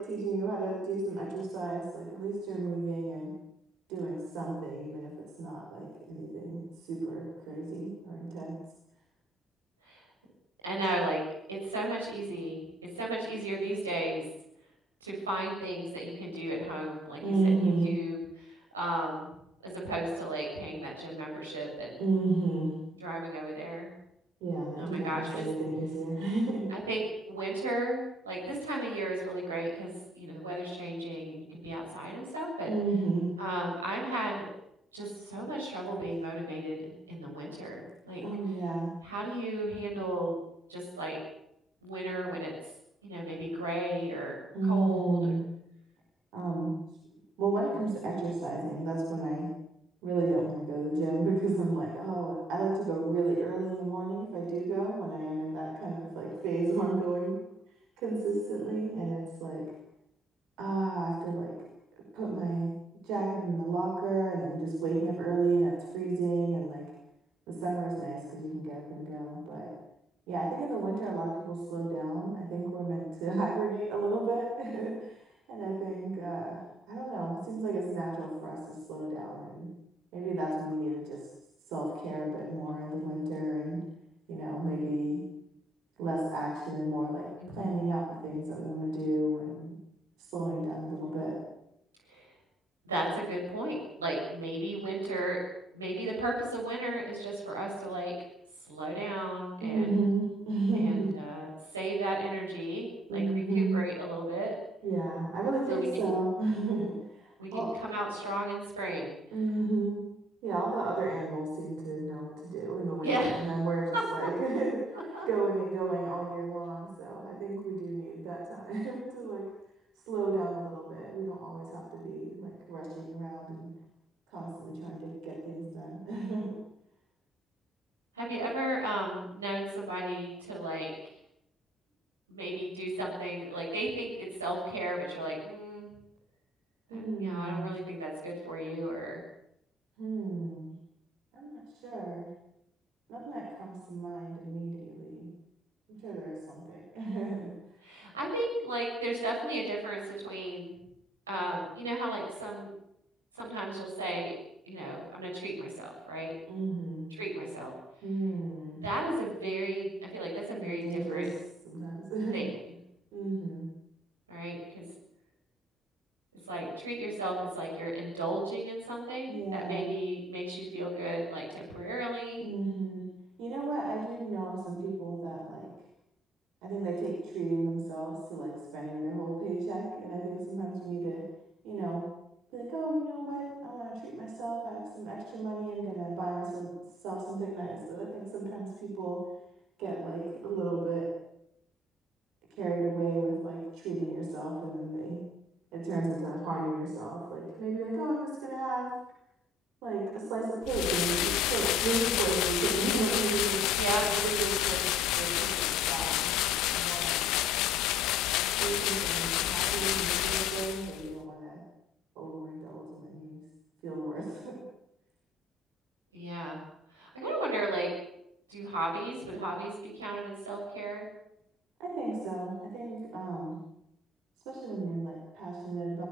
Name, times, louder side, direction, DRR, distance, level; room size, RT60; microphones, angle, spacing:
voice 1, 0.0-3.3 3.9-8.6 17.2-17.9 22.0-22.7 24.4-26.7 32.7-33.3 38.2-38.9 44.5-45.4 46.3-46.7 47.4-49.5 50.0-57.4 58.0-59.7 60.6-61.7 62.1-62.7 63.0-66.9 67.5-69.7 70.3-75.2 75.5-76.6 76.9-79.7 80.1-81.2 81.7-83.8 84.3-85.2 86.0-89.8 90.2-91.4 99.6-101.2 103.1-103.8 104.8-107.7 109.3-110.0 110.4-115.0 115.3-119.5 120.1-123.7 124.3-126.6 136.9-137.7 140.0-140.6 141.3-141.5 141.8-142.3 143.1-145.3 145.9-147.5 156.5-157.1 158.0-158.8 160.5-161.3 161.6-162.5 163.1-163.7 169.3-169.9 172.4-173.1 173.4-175.7 176.6-181.2 181.6-182.1 182.5-186.7 187.0-189.2 189.8-191.1 192.6-195.2 195.7-198.9 199.8-203.6 204.1-204.8 205.1-207.4 208.6-211.6 212.2-213.4 213.8-214.6 221.8-223.6 224.5-226.0, right 3 dB, 70° right, 0 dB, 5.6 m, -33 dB
voice 2, 10.6-11.2 11.5-12.6 13.0-14.2 15.0-17.5 17.8-19.3 19.8-22.0 23.0-23.9 24.8-25.4 26.7-32.7 33.4-34.5 34.9-38.2 39.0-40.4 40.7-41.2 41.8-42.5 43.0-44.4 44.6-45.3 87.4-87.8 92.1-92.3 92.8-95.4 95.7-98.1 98.7-99.9 100.7-104.5 105.7-106.1 107.4-109.2 113.0-113.5 113.9-114.3 115.1-115.3 128.1-130.9 132.3-135.9 136.9-139.2 147.8-150.7 151.3-152.7 153.3-154.3 154.6-156.3 157.1-157.7 158.8-161.3 162.3-162.5 164.3-164.8 166.5-172.5 203.7-204.1 216.1-216.6 216.9-217.9 218.5-221.1, right 1 dB, 90° right, -3 dB, 7.4 m, -35 dB
sound 1, 200.6-211.1, left 14 dB, 70° left, 1.3 m, -29 dB
25.0 x 19.0 x 8.5 m, 0.78 s
figure-of-eight pair, 40°, 0 cm